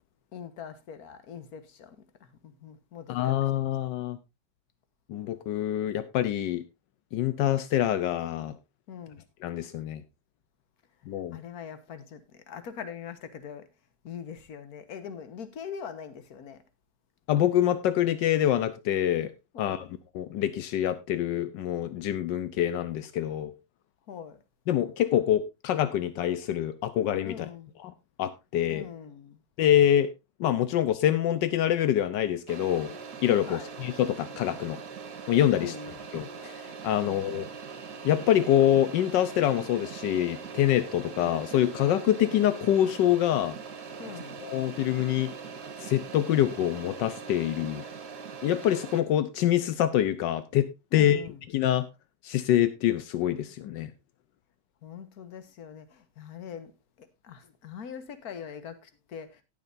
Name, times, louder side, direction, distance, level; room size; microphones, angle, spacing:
voice 1, 0.3-3.5 8.9-9.2 11.3-13.7 14.0-16.6 19.5-19.9 24.1-24.4 27.2-27.7 28.7-29.4 33.5-33.7 35.5-36.0 37.0-37.3 44.0-44.5 50.9-51.4 54.8-56.7 57.0-59.4, left 7 dB, 60° left, 1.7 m, -42 dB
voice 2, 3.1-4.2 5.1-6.6 7.1-8.5 9.4-10.0 11.1-11.4 17.3-19.3 19.6-19.9 20.1-23.5 24.7-27.5 27.8-27.9 28.2-28.9 29.6-30.1 30.4-32.9 33.2-34.8 35.3-35.7 36.1-37.5 38.0-43.6 44.4-45.3 45.8-47.8 48.4-51.2 51.5-51.9 52.2-53.9, left 11 dB, 85° left, 1.4 m, -25 dB
sound 1, 32.5-49.0, right 6 dB, 65° right, 2.1 m, -42 dB
18.5 x 6.9 x 2.6 m
omnidirectional pair, 1.9 m